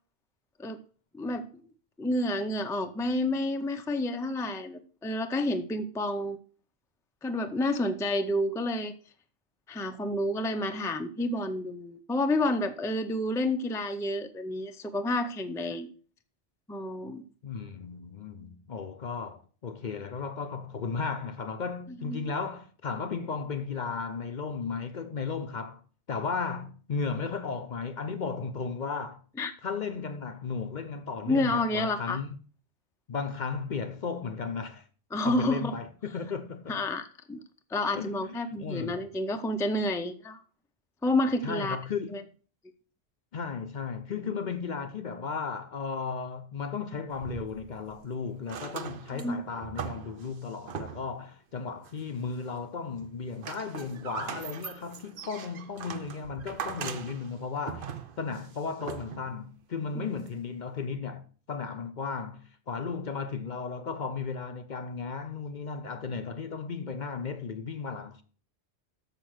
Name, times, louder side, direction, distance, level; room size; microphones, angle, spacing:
voice 1, 1.1-1.4 2.0-6.4 7.2-8.9 9.7-15.9 16.7-17.2 22.0-22.2 29.4-29.5 31.3-32.2 35.1-35.7 36.7-37.4 37.7-40.4 41.0-41.8 42.1-42.2 49.1-49.4, left 1 dB, 5° left, 0.4 m, -29 dB
voice 2, 17.4-25.8 26.1-29.2 29.6-32.3 33.1-34.9 35.2-36.8 37.9-39.0 41.4-42.3 43.3-57.9 58.2-68.2, left 5 dB, 50° left, 0.7 m, -35 dB
sound 1, 47.1-48.1 48.4-51.3 51.8-52.6 53.0-59.4 60.3-60.4, right 7 dB, 55° right, 0.9 m, -41 dB
6.7 x 6.4 x 6.3 m
omnidirectional pair, 1.2 m